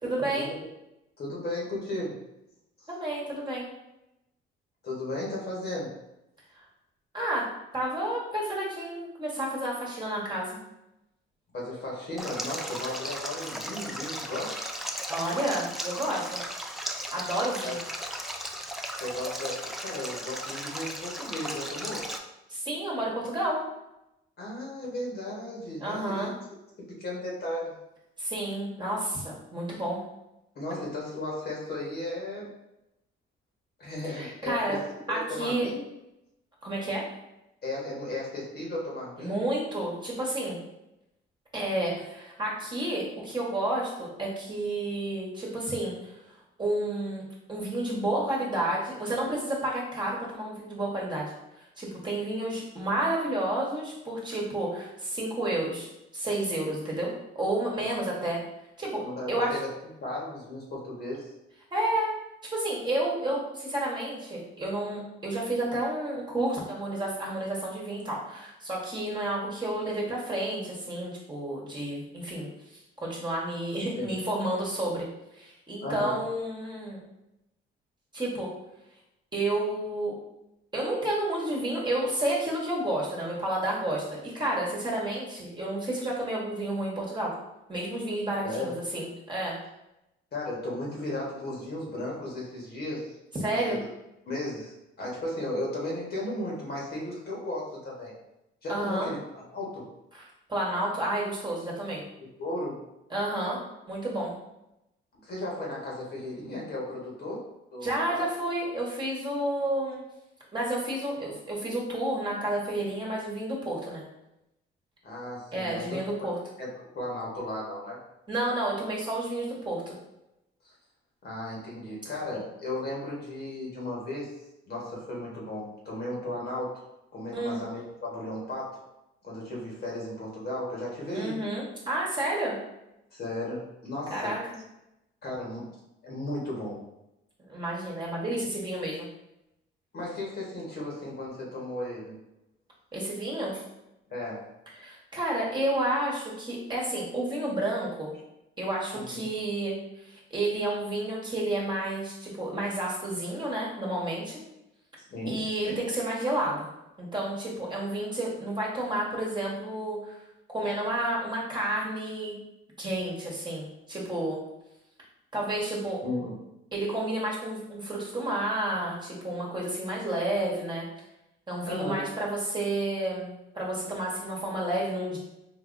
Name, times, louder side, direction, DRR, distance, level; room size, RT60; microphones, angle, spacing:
voice 1, 0.0-0.5 2.9-3.7 6.5-6.6 7.1-10.6 15.1-16.4 17.1-17.8 22.5-23.6 25.8-26.3 28.2-30.0 34.1-34.8 35.1-35.7 36.6-37.1 39.2-40.6 41.5-46.1 46.6-47.2 47.5-51.3 51.6-58.4 58.8-59.0 59.3-59.5 61.7-62.1 62.5-75.1 75.3-77.0 78.1-78.5 79.3-80.1 80.7-87.3 87.7-89.6 93.3-93.8 98.7-99.1 100.1-100.2 100.5-102.0 103.1-103.6 103.9-104.3 107.8-110.0 110.5-114.0 115.5-116.4 118.3-120.0 127.3-127.6 131.1-132.5 134.1-134.4 137.5-139.1 142.9-143.6 144.8-148.1 148.6-149.7 150.0-154.4 155.3-156.7 157.0-160.1 160.5-162.4 162.8-164.4 165.3-166.0 166.7-170.9 171.5-175.2, right 1 dB, 20° right, -4 dB, 1.3 m, -30 dB
voice 2, 1.2-2.2 4.8-6.0 11.5-14.6 17.6-17.7 19.0-22.1 24.4-26.3 26.8-27.8 30.5-32.5 33.8-35.8 37.6-39.4 59.0-59.7 60.0-61.3 73.9-74.1 75.8-76.2 88.4-88.7 90.3-93.2 93.7-93.8 94.3-98.2 98.6-99.9 102.4-102.8 105.1-107.4 107.7-108.3 115.0-116.3 116.6-118.0 120.6-120.7 121.2-124.3 124.7-126.8 127.1-128.8 129.2-131.4 133.1-134.4 135.2-135.7 136.0-136.8 139.9-142.2 144.1-144.4 148.9-149.3 155.0-155.4 166.0-166.4 171.7-172.1, left 1 dB, 55° left, -4 dB, 1.3 m, -35 dB
Stream, 12.2-22.2, equal, ahead, 0.4 m, -36 dB
4.0 x 2.6 x 2.6 m, 0.88 s
cardioid pair, 90°, 20 cm